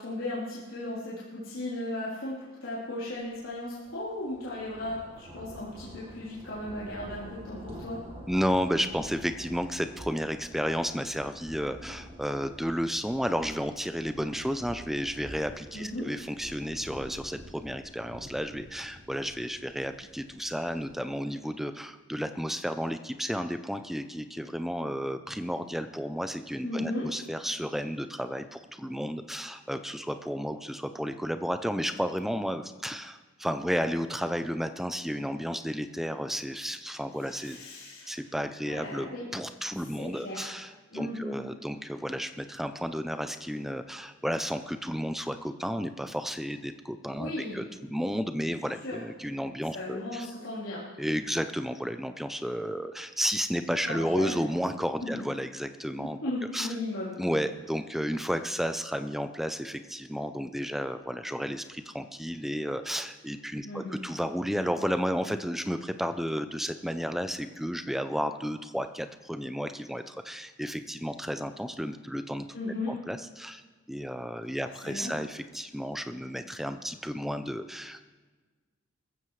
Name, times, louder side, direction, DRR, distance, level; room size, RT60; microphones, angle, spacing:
voice 1, 0.0-8.0 15.7-16.1 26.6-27.1 37.2-38.2 38.6-39.2 40.0-40.5 40.9-41.4 47.2-47.6 48.8-48.9 49.7-50.8 53.9-54.3 55.0-55.1 56.0-57.2 63.6-64.0 72.5-72.9 74.8-75.2, left 1 dB, 75° left, -10 dB, 3.7 m, -36 dB
sound 1, 3.3-3.5 3.9-21.1, equal, 25° right, 2.7 m, -48 dB
voice 2, 8.3-37.6 38.1-50.3 51.0-56.2 56.5-56.7 57.2-73.6 73.9-78.0, equal, ahead, 9 dB, 0.5 m, -32 dB
20.5 x 14.5 x 3.2 m, 1.3 s
head